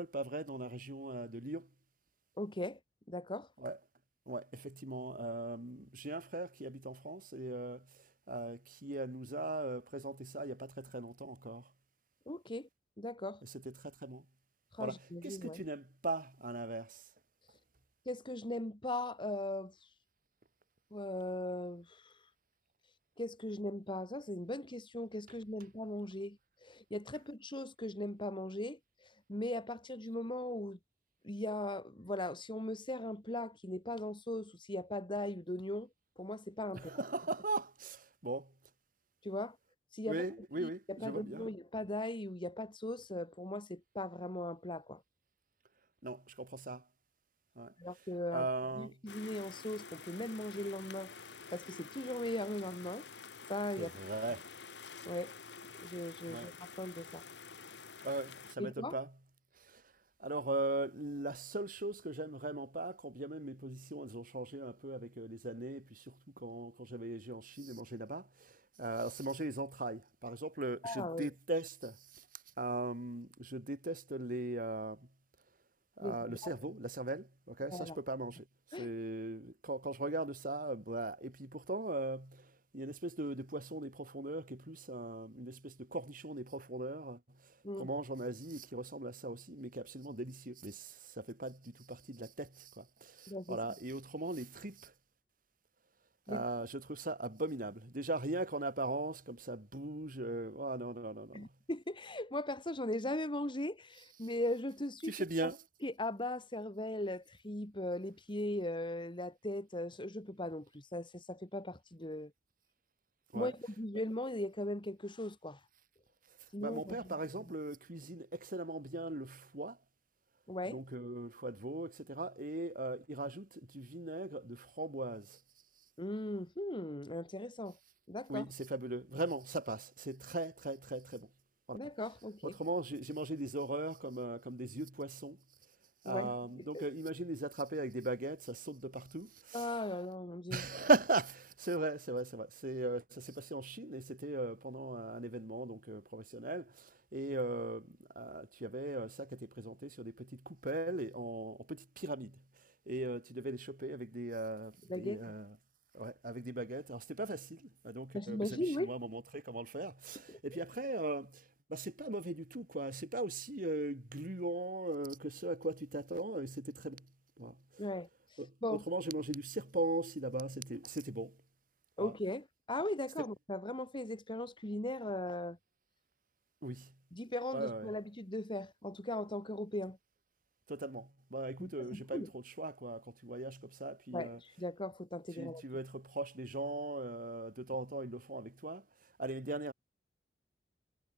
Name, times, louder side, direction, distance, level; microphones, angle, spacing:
voice 1, 0.0-1.7 3.6-3.8 4.3-7.9 8.3-11.7 13.4-14.3 14.8-17.0 36.7-38.5 40.1-41.5 46.0-46.8 47.6-47.7 48.3-49.0 53.8-54.4 56.3-56.5 58.0-59.1 59.6-59.8 60.2-72.3 72.6-75.1 76.0-78.5 78.8-87.5 87.8-94.9 96.3-101.5 105.1-105.6 113.3-113.5 116.6-119.8 120.7-125.4 128.3-131.3 131.7-131.8 132.4-135.4 136.0-139.7 140.5-152.4 152.9-155.5 155.9-167.1 167.4-167.8 168.4-168.5 168.9-171.4 172.0-172.1 176.6-176.9 177.5-177.9 180.7-184.4 185.4-188.8 189.2-189.7, right 2 dB, 50° right, 3.5 m, -39 dB
voice 2, 2.4-2.8 3.1-3.5 12.3-12.7 13.0-13.4 14.7-15.6 18.0-19.7 20.9-22.1 23.2-30.8 31.2-35.9 36.2-36.9 39.2-39.6 39.9-40.3 40.6-45.0 47.8-48.5 48.7-53.1 53.5-53.9 55.0-55.4 55.8-57.2 58.6-59.0 70.8-71.3 76.0-76.5 77.7-78.0 78.7-78.9 87.6-87.9 93.3-93.6 96.3-96.4 101.3-105.2 105.4-105.5 105.8-112.3 113.3-115.6 116.5-117.1 120.5-120.8 126.0-127.8 128.1-128.5 131.7-132.6 136.1-136.8 139.5-140.6 154.9-155.2 158.1-158.9 160.3-160.4 167.8-168.8 172.0-175.6 177.1-180.0 181.6-182.3 184.1-185.6, left 1 dB, 30° left, 2.8 m, -39 dB
sound 1, 49.1-58.6, left 5 dB, 85° left, 3.0 m, -50 dB
head